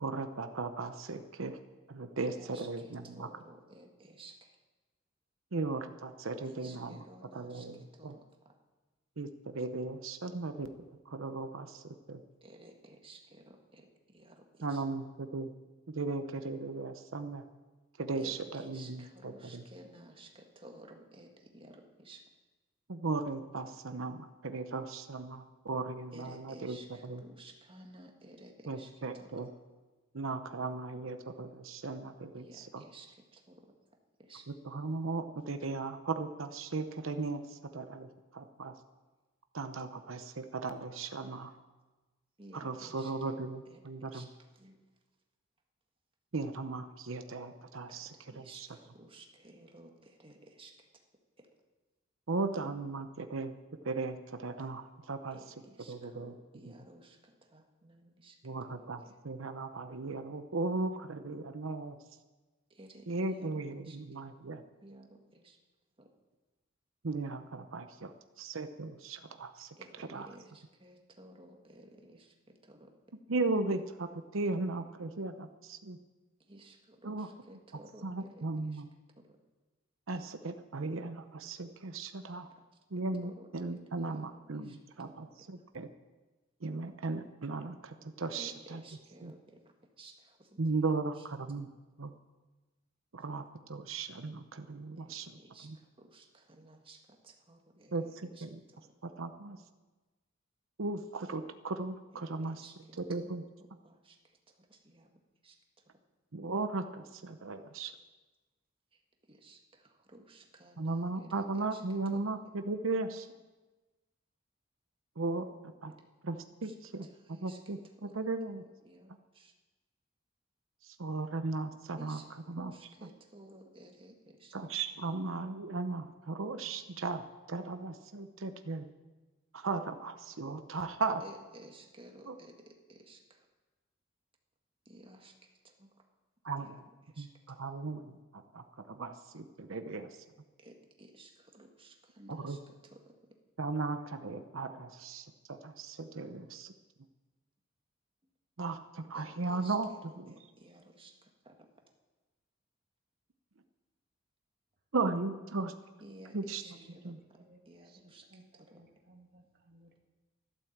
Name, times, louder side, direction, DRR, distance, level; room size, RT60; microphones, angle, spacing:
voice 1, 0.0-1.6 1.9-3.4 5.5-7.1 7.3-8.2 9.2-10.7 11.1-12.2 14.6-15.5 15.9-17.4 18.0-19.6 22.9-26.8 27.0-27.2 28.7-29.5 30.1-32.8 34.5-38.1 38.3-38.7 39.5-41.5 42.5-44.3 46.3-48.7 52.3-53.5 53.8-55.5 55.9-56.4 56.7-56.8 58.4-62.0 63.1-64.6 67.0-69.7 69.9-70.3 73.3-76.0 77.0-77.3 77.7-78.9 80.1-82.5 82.9-85.9 86.6-88.8 89.2-89.3 90.6-91.7 92.0-92.1 93.1-93.4 93.7-95.3 95.6-95.8 97.9-98.6 99.0-99.6 100.8-102.6 103.0-103.4 106.3-107.9 110.8-113.3 115.2-115.5 115.8-115.9 116.2-118.6 120.8-122.7 123.0-123.1 124.5-128.9 129.5-131.2 132.3-132.4 136.4-136.8 137.2-140.1 142.3-142.6 143.6-146.7 148.6-149.9 150.2-150.3 154.9-155.7 156.3-156.6 157.0-157.2, right 3 dB, 75° right, 8 dB, 0.8 m, -37 dB
voice 2, 2.4-4.5 6.4-8.5 12.4-14.8 18.2-22.2 26.1-28.9 29.2-29.4 32.3-33.7 34.2-34.4 42.4-44.3 44.6-44.8 47.9-48.0 48.3-50.8 55.3-58.5 59.0-59.1 62.7-63.5 63.9-64.0 64.5-64.6 64.8-65.6 66.0-66.1 69.8-72.9 76.5-78.4 78.7-78.8 79.2-79.4 83.2-84.3 84.5-84.8 85.0-85.1 88.3-89.6 90.0-90.9 95.0-95.7 96.0-98.1 98.4-98.5 98.8-98.9 102.1-102.2 102.5-103.4 103.8-104.2 104.7-105.1 105.4-105.5 109.3-111.4 111.7-111.8 112.1-112.2 116.6-116.7 117.3-117.6 118.0-118.2 118.8-119.5 122.0-122.3 122.5-124.5 131.2-133.4 134.8-135.3 135.6-135.9 136.6-136.8 137.1-137.3 140.6-142.6 142.9-143.1 149.1-149.7 150.3-151.5 156.0-157.1 157.6-158.2 158.7-158.8, right 1 dB, 25° right, 3 dB, 1.7 m, -55 dB
voice 3, 156.7-158.0 158.3-160.0, right 1 dB, 50° right, 4 dB, 1.7 m, -61 dB
12.0 x 12.0 x 7.3 m, 1.2 s
head